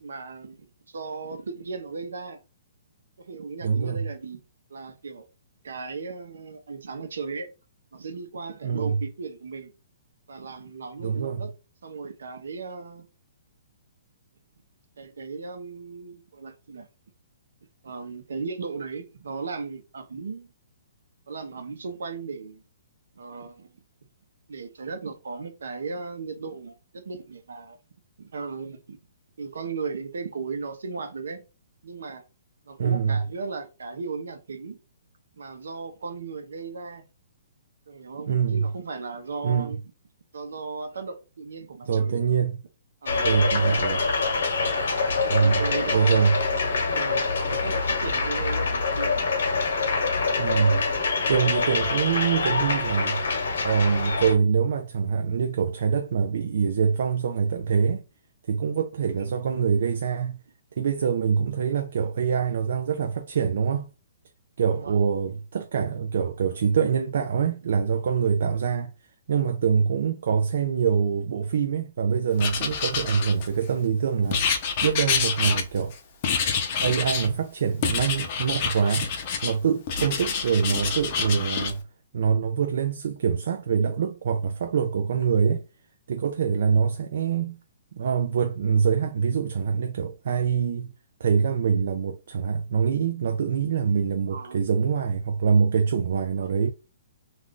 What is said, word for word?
mà do tự nhiên nó gây ra. Các hiệu ứng nhật Đúng như rồi. đây là gì? Là kiểu cái ờ, ánh sáng mặt trời ấy nó sẽ đi qua cái bầu Ừ, khí quyển của mình và làm nóng lên đúng cái mặt rồi. đất, xong rồi cái ờ, cái cái um, gọi là gì nhỉ? Ờm, cái nhiệt độ đấy nó làm ấm, nó làm ấm xung quanh để ờ, để trái đất nó có một cái ờ, nhiệt độ nhất định để mà ờ, từ con người đến cây cối nó sinh hoạt được ấy. Nhưng mà nó có một Ừ, cái nữa là cái hiệu ứng nhà kính mà do con người gây ra, bạn hiểu không, chứ ừ, nó không phải là do ừ. do do tác động tự nhiên của mặt Rồi tự trời. nhiên. Ờ, Ừ, mình hiểu rồi. Ừ, rồi được rồi. ờ, có tác động phát triển gây ra này kia. Ừ. Tường thì Tường cũng cũng nghĩ là ờ, rồi nếu mà chẳng hạn như kiểu trái đất mà bị diệt vong do ngày tận thế ấy, thì cũng có thể là do con người gây ra. Thì bây giờ mình cũng thấy là kiểu a i nó đang rất là phát triển đúng không? Kiểu Đúng rồi. tất cả kiểu kiểu trí tuệ nhân tạo ấy là do con người tạo ra. Nhưng mà Tường cũng có xem nhiều bộ phim ấy, và bây giờ nó cũng có thể ảnh hưởng tới cái tâm lý Tường là biết đâu một ngày kiểu a i nó phát triển mạnh mạnh quá, nó tự phân tích rồi nó tự ờ, nó nó vượt lên sự kiểm soát về đạo đức hoặc là pháp luật của con người ấy, thì có thể là nó sẽ ờ, vượt giới hạn. Ví dụ chẳng hạn như kiểu a i thấy là mình là một, chẳng hạn nó nghĩ nó tự nghĩ là mình là một Ờ, cái giống loài hoặc là một cái chủng loài nào đấy,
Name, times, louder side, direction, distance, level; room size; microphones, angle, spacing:
voice 1, 0.0-2.4 3.2-4.4 4.7-5.3 5.6-7.5 7.9-9.7 10.3-11.5 11.8-13.1 15.0-16.9 17.8-20.5 21.3-22.6 23.1-23.7 24.5-27.8 28.2-29.0 29.4-31.4 31.8-32.2 32.7-34.8 35.3-37.1 37.9-39.8 40.3-42.2 43.0-43.8 45.4-46.4 46.9-49.3 59.2-59.3 62.6-62.7 64.7-64.9 80.0-80.1 94.3-94.6 96.4-96.5, right 4 dB, 85° right, 0.7 m, -36 dB
voice 2, 3.6-4.1 8.6-9.0 11.0-11.4 32.8-33.2 38.3-38.7 39.4-39.7 41.9-42.6 43.2-44.0 45.3-46.4 50.4-50.9 51.3-53.3 53.6-58.0 58.5-60.4 60.8-63.9 64.6-68.9 69.3-74.5 74.8-76.0 76.8-79.1 79.4-81.8 82.1-85.6 86.1-87.6 87.9-90.9 91.2-96.7, right 6 dB, 65° right, 0.3 m, -24 dB
sound 1, 43.1-54.3, left 4 dB, 75° left, 1.0 m, -25 dB
Writing, 72.4-73.7 74.3-75.9 76.2-77.3 77.8-79.5 79.9-81.7, left 6 dB, 40° left, 0.6 m, -27 dB
2.5 x 2.4 x 3.6 m
hypercardioid pair, 155°, 0 cm